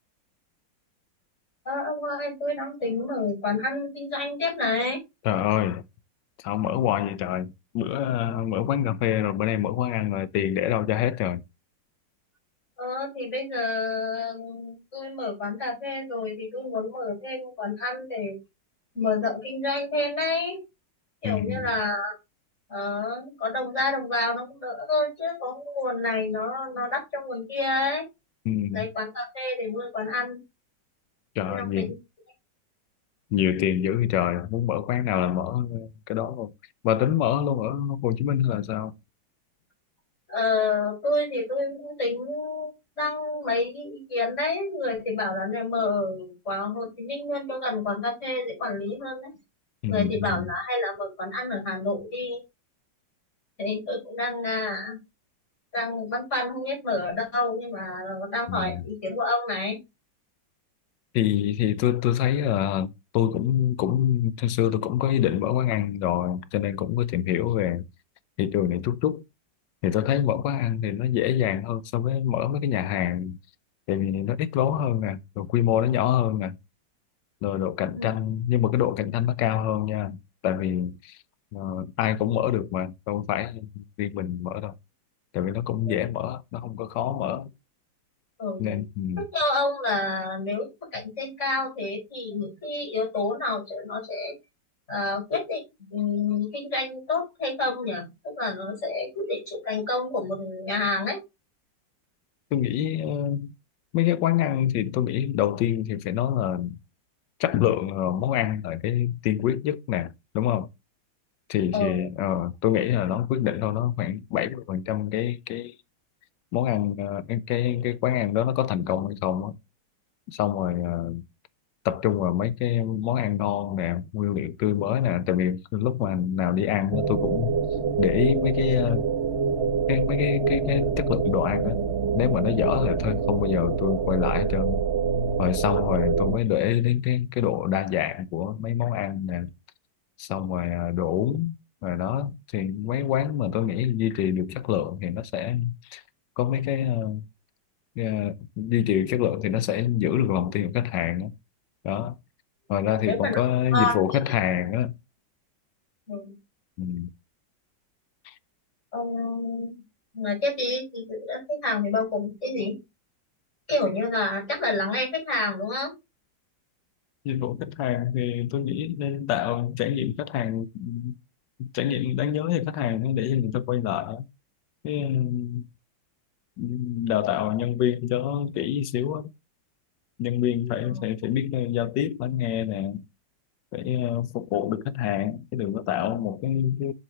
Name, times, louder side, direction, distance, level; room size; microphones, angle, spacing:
voice 1, 1.6-5.0 12.8-18.4 18.9-20.6 21.2-22.2 22.7-28.0 28.7-30.4 31.5-31.9 40.3-49.3 49.9-52.4 53.6-55.0 55.7-59.8 77.9-78.1 85.9-86.0 88.4-88.8 89.3-94.3 94.9-95.6 95.9-101.2 111.7-112.1 153.1-153.4 153.7-154.0 156.1-156.3 158.9-159.8 160.1-162.8 163.7-165.9 180.9-181.0, left 3 dB, 40° left, 4.8 m, -28 dB
voice 2, 5.2-5.8 6.4-11.4 21.2-21.7 28.4-28.9 31.4-32.0 33.3-36.5 36.8-38.9 49.8-50.5 58.5-58.8 61.1-67.8 68.4-69.2 69.8-73.4 73.9-76.6 77.4-81.2 81.5-84.7 85.3-87.5 88.6-89.2 102.5-103.5 103.9-106.8 107.4-110.7 111.5-115.8 116.5-119.6 120.3-121.2 121.8-127.5 128.0-129.1 129.9-131.8 132.1-134.8 135.4-139.5 140.2-141.6 141.8-146.0 146.4-147.2 148.0-151.3 151.8-152.2 152.7-154.9 156.8-157.1 158.2-158.3 167.2-171.2 171.6-174.3 174.8-175.7 176.6-179.3 180.2-183.0 183.7-186.9, left 11 dB, 75° left, 1.2 m, -26 dB
sound 1, 126.9-136.4, right 6 dB, 45° right, 1.1 m, -26 dB
7.5 x 5.7 x 3.1 m
omnidirectional pair, 2.0 m